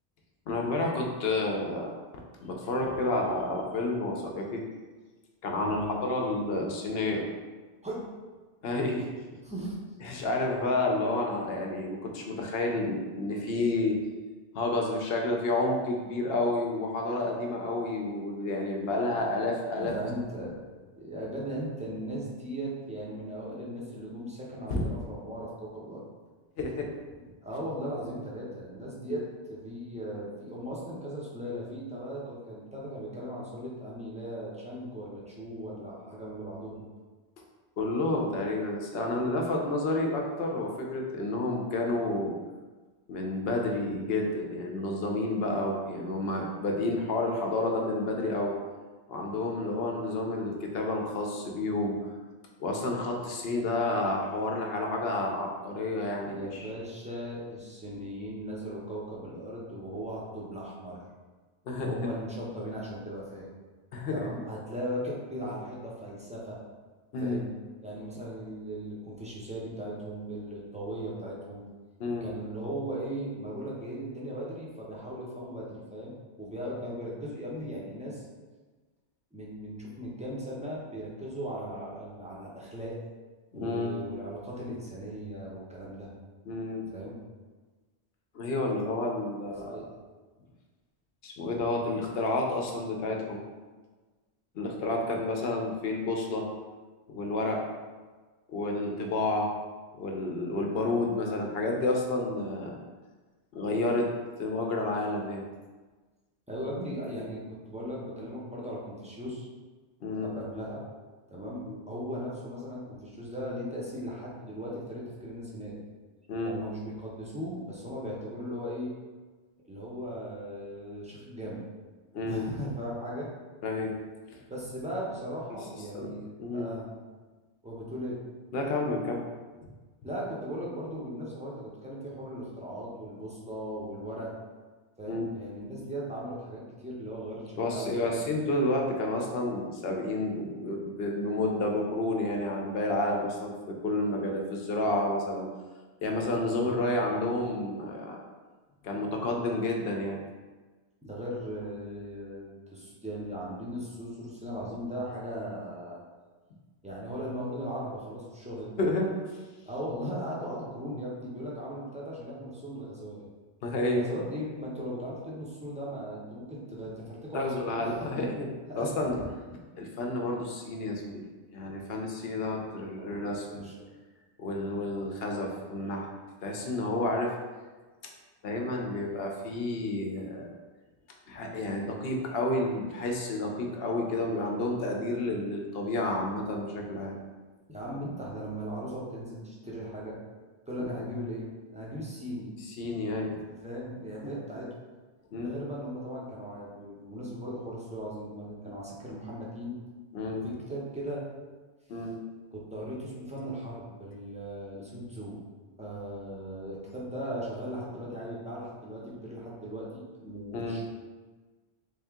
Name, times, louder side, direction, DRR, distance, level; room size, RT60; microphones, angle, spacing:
voice 1, 0.5-1.9 2.4-4.6 5.4-7.3 8.6-9.2 10.0-14.0 14.5-19.9 24.7-24.9 26.6-26.9 29.1-29.2 37.8-42.3 43.1-48.5 49.1-52.1 52.6-56.7 61.7-61.9 63.9-64.2 67.1-67.4 72.0-72.3 83.5-84.0 86.5-86.9 88.3-89.8 91.2-93.4 94.5-96.5 97.1-97.6 98.5-99.5 100.0-102.8 103.5-104.1 104.4-105.5 110.0-110.3 111.7-111.8 116.3-116.6 122.1-122.5 123.6-123.9 124.3-124.4 125.9-126.7 128.5-129.3 135.1-135.4 137.6-145.5 146.0-148.2 148.8-150.2 158.8-159.3 163.6-164.0 167.3-168.5 168.8-169.2 169.5-171.3 171.5-173.7 174.4-176.1 176.4-177.3 178.4-180.5 181.3-187.2 190.8-191.0 192.8-193.4 194.2-194.3 195.3-195.5 200.1-200.5 201.9-202.2 210.5-210.8, left 2 dB, 65° left, 1 dB, 0.8 m, -30 dB
voice 2, 5.6-6.0 7.8-8.1 9.4-9.8 19.8-26.0 27.4-36.8 56.2-61.0 61.8-63.5 64.1-66.6 67.2-67.5 67.8-71.6 72.2-78.2 79.3-83.0 83.5-86.1 86.9-87.2 89.6-90.0 106.5-109.5 110.2-110.8 111.3-115.8 116.4-118.9 119.7-121.6 122.3-123.3 124.5-126.3 126.5-126.9 127.6-128.2 130.0-134.3 135.0-138.2 146.5-146.8 151.0-156.0 156.8-158.7 159.7-163.3 163.9-168.3 168.7-169.0 173.0-173.9 187.7-190.2 190.7-192.6 193.5-194.7 195.4-199.7 200.4-201.2 202.5-205.4 205.8-210.8, equal, 10° right, -5 dB, 0.5 m, -38 dB
3.5 x 2.7 x 3.5 m, 1.3 s
omnidirectional pair, 1.1 m